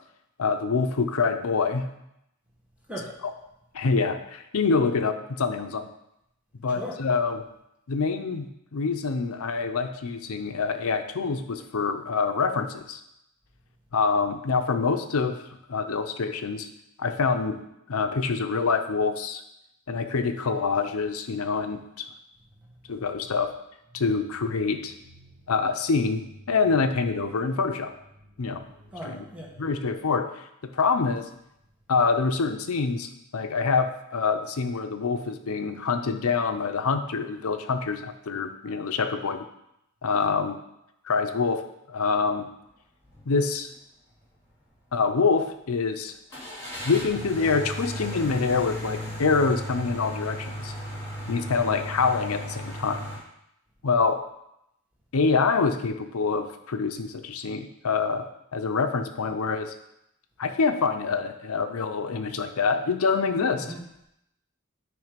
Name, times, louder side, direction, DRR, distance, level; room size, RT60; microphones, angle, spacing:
voice 1, 0.4-1.9 3.7-5.9 6.6-7.4 7.9-13.0 13.9-15.4 15.7-16.7 17.0-17.6 17.9-19.4 19.9-22.1 22.9-23.5 23.9-24.9 25.5-27.9 28.4-28.6 29.0-29.2 29.6-30.3 30.7-31.3 31.9-39.5 40.0-40.6 41.1-42.5 43.3-43.7 44.9-46.1 46.8-50.7 51.3-53.1 53.8-54.3 55.1-59.7 60.4-63.7, left 4 dB, 85° left, 8 dB, 0.6 m, -26 dB
voice 2, 25.0-25.5 28.2-29.7 63.5-63.8, equal, 5° right, -4 dB, 1.5 m, -40 dB
sound 1, 43.0-43.3 43.7-43.8 46.3-53.2, equal, 10° left, 2.6 m, -35 dB
9.3 x 3.2 x 5.1 m, 0.80 s
head